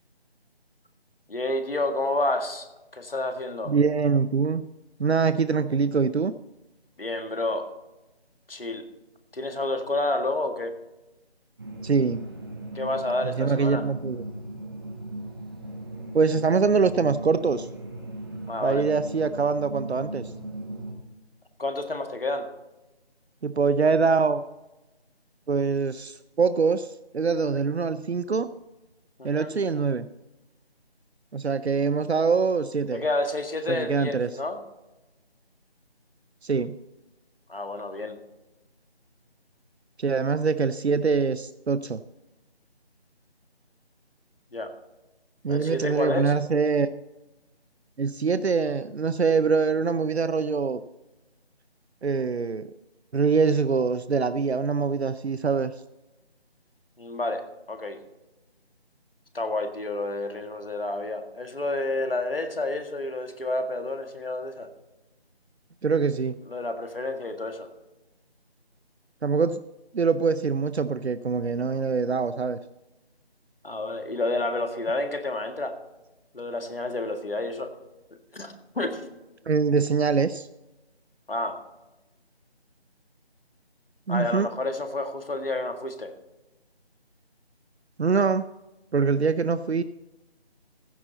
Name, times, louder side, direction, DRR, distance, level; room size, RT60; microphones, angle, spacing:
voice 1, 1.3-3.7 7.0-7.7 8.5-8.8 9.3-10.7 12.7-13.9 18.5-18.9 21.6-22.5 29.2-29.5 32.9-34.6 37.5-38.2 44.5-44.7 45.5-46.3 57.0-58.0 59.3-64.7 66.5-67.7 73.6-75.8 76.3-77.8 78.3-79.0 81.3-81.6 84.1-86.1, left 2 dB, 60° left, 7 dB, 1.8 m, -29 dB
voice 2, 3.7-4.7 5.0-6.3 11.8-12.2 13.2-14.2 16.1-17.7 18.6-20.3 23.4-24.4 25.5-28.5 29.2-30.1 31.3-33.0 33.7-34.3 36.4-36.7 40.0-42.0 45.4-46.9 48.0-50.8 52.0-52.7 53.1-55.7 65.8-66.4 69.2-69.6 69.9-72.6 79.5-80.5 84.1-84.5 88.0-88.4 88.9-89.8, right 5 dB, 80° right, 13 dB, 0.6 m, -24 dB
sound 1, 11.6-20.9, right 1 dB, 20° right, 1.3 m, -38 dB
15.5 x 8.1 x 4.1 m, 1.0 s
figure-of-eight pair, 160°, 32 cm